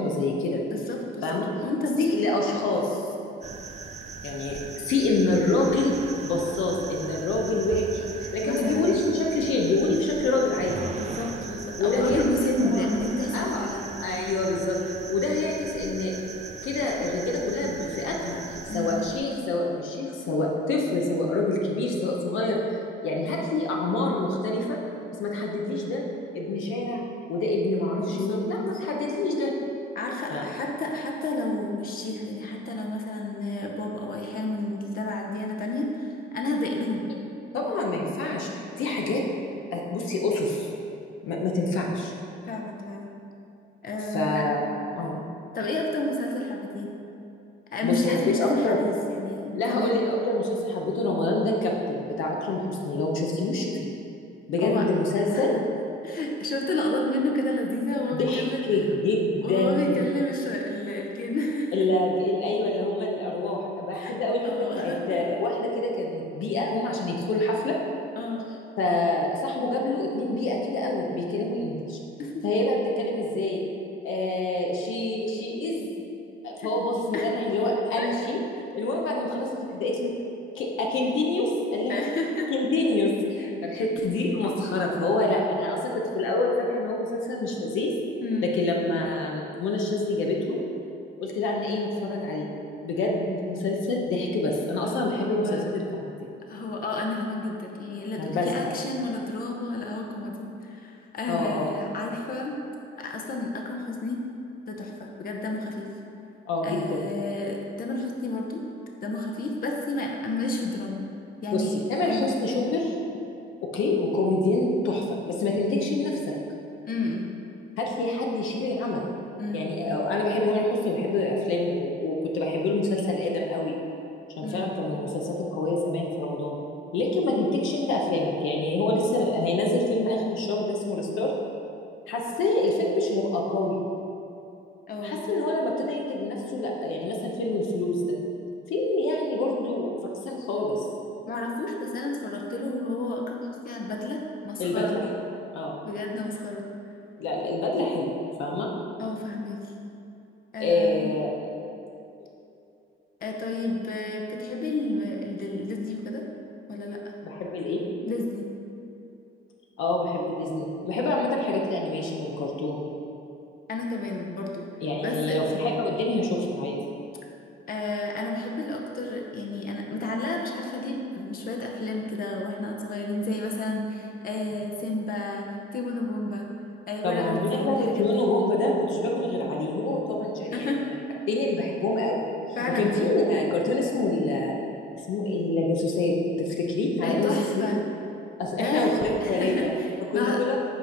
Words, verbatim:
زي كده بالظبط فاهمه وانت سيء لاشخاص يعني سيء ان الراجل بصاص ان الراجل وحش لكن ما تجيبوليش بشكل شيء جيبولي بشكل راجل عادي بالظبط وده هيعكس ان ايوه بالظبط وده هيعكس ان كده الرجاله كلها بفئاتها سواء شيخ سواء مش شيخ سواء طفل سواء راجل كبير سواء صغير يعني هات لي اعمار مختلفه بس ما تحددليش ده ابن شارع وده ابن معرفش مين لا ما تحددليش ده عارفه حتى حتى لو مش شيخ يعني حتى لو مثلا بابا او اي حاجه من تبع ديانه تانية انا هضايقهم طبعا ما ينفعش في حاجات بصي اسس ما, ما تنفعش فعلا فعلا ف اه طب ايه اكتر مسلسل حبيتيه؟ مش مش اكتر يعني لا هقول لك اكتر مسلسل حبيته رمضان ده الكابتن بتاع اكرم حسني لو شفتيه مش بجد المسلسل شفت لقطات منه كده لذيذه وهو ضحك جدا وهو بيكلم الجن ايوه اللي هم الارواح بحب اقول لك واحده كده كانت بيئه هم عشان يدخلوا حفله اه فصاحبه جاب له اتنين بيئه كده قوي بيتكلموا انجلش فهي بقى بتتكلم ازاي آه شي شي از فهو باصص مجنح اللي هو انا شي المهم بعد ما خلصت لقيت اكنتينيوس كونتينيوس الحته دي مسخره فهو لا انا اصلا كنت في الاول فاكره ان هو مسلسل مش لذيذ لكن لما منى الشاذلي جابته قلت لا انا ايه اتفرج عليه بجد مسلسل ضحك بس انا اصلا بحب المسلسلات الكوميدي هو اه انا كمان جدا ايه لا اكشن ولا دراما ولا هو كوميدي اه عارفه اصلا اكرم حسني ده تحفه بجد دمه خفيف اه جدا تامر حسني برضه دمه خفيف بس ما ماليش في الدراما يعني بصي تامر حسني شوبر اوكي وكوميديان تحفه بس ما تنتجش لنفسك امم هات لي حد يشيل العمل يعني انا بحب تامر حسني بحب افلامه وكنت بحب له مسلسل ادم قوي عشان فعلا كان من المسلسلات القويه زمان في رمضان لكن ما تنتجش انت افلامك يعني هو لسه هينزل فيلم اخر الشهر ده اسمه ريستارت حاسه الفيلم مش هيبقى قوي حاسه ان هو لما ابتدى ينتج لنفسه لا يعني مثلا فيلم الفلوس ده فيلم يعني برضه فكسان خالص ما اعرفوش بس انا اتفرجت له وهو اكرم حسني على البدله مسخره البدله اه بجد مسخره لا البدله حلوه فاهمه اه فاهماكي آه. آه طيب بتحبي الديزني وكده ولا لا بحب الايه ديزني اه بحب ديزني بحب عامه الحاجات الانيميشن والكرتون انا كمان برضو يعني بس لو في حاجه قدامي هشوفها عادي آه انا بحب الاكتر يعني انا متعلقه مش عارفه ليه شويه افلام كده واحنا صغيرين زي مثلا آه سيمبا تيمون وبومبا آه طبعا بالنسبه لتيمون وبومبا ده كنتش باكل غير عليه هو طبعا جاي ايه اللي بحبهم قوي كان في كرتون اسمه اسمه ايه الجاسوسات تفتكريه؟ تحفه اصل احنا واخواتي ثلاثه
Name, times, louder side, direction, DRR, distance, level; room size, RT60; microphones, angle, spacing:
voice 1, 0.0-0.6 1.2-1.5 2.0-3.0 4.2-6.0 6.2-10.7 11.8-12.2 12.6-12.9 13.3-13.6 14.0-14.8 15.1-16.1 16.6-22.6 23.0-24.8 25.2-26.0 26.3-29.5 30.3-30.4 37.5-39.2 39.7-40.7 41.2-42.1 44.1-44.6 45.0-45.2 47.8-48.8 49.5-53.9 54.5-55.6 58.1-60.0 61.7-67.8 68.8-72.0 72.4-73.6 74.0-75.9 76.4-80.1 80.5-82.0 82.5-87.9 88.4-90.6 91.2-92.5 92.8-96.3 98.2-98.5 101.3-101.7 106.5-107.1 111.5-113.0 113.6-116.3 117.8-119.0 119.5-123.8 124.4-126.5 126.9-131.3 132.1-133.8 135.0-138.2 138.7-139.9 140.2-140.9 144.6-145.0 145.5-145.8 147.2-148.1 148.4-148.7 150.6-151.4 157.2-157.8 159.8-162.8 164.8-166.8 177.0-180.9 181.3-182.2 182.7-184.5 185.1-187.7 188.4-189.7 190.1-190.6, left 2 dB, 80° left, -1 dB, 0.8 m, -26 dB
voice 2, 0.7-2.3 8.4-8.9 10.9-13.8 18.7-19.0 28.0-28.9 30.0-37.1 42.4-43.1 43.8-44.5 45.5-46.9 47.7-50.2 54.6-54.9 55.3-55.6 56.0-58.6 59.4-61.8 63.9-64.2 64.4-65.2 68.2-68.5 72.2-72.5 76.6-76.7 77.1-77.3 78.0-78.1 81.9-82.5 88.2-88.6 94.9-95.7 96.5-102.6 103.0-104.2 104.7-105.9 106.6-108.6 109.0-111.0 111.4-111.8 112.0-112.3 116.8-117.3 119.4-119.7 124.4-124.7 134.9-135.2 141.3-145.0 145.8-146.6 149.0-149.6 150.5-151.1 153.2-156.3 156.7-157.1 158.1-158.5 163.7-164.7 165.0-165.4 167.7-175.5 175.7-176.5 176.9-178.2 180.5-180.9 182.6-183.2 186.9-187.8 188.5-188.9 189.2-190.4, left 2 dB, 45° left, 1 dB, 0.8 m, -30 dB
Aboriginal Community Life Evening, 3.4-19.2, right 5 dB, 35° right, 0.4 m, -39 dB
Drum, 10.7-14.2, left 1 dB, 20° left, 0.8 m, -44 dB
5.4 x 4.3 x 5.1 m, 2.7 s
cardioid pair, 90°, 20 cm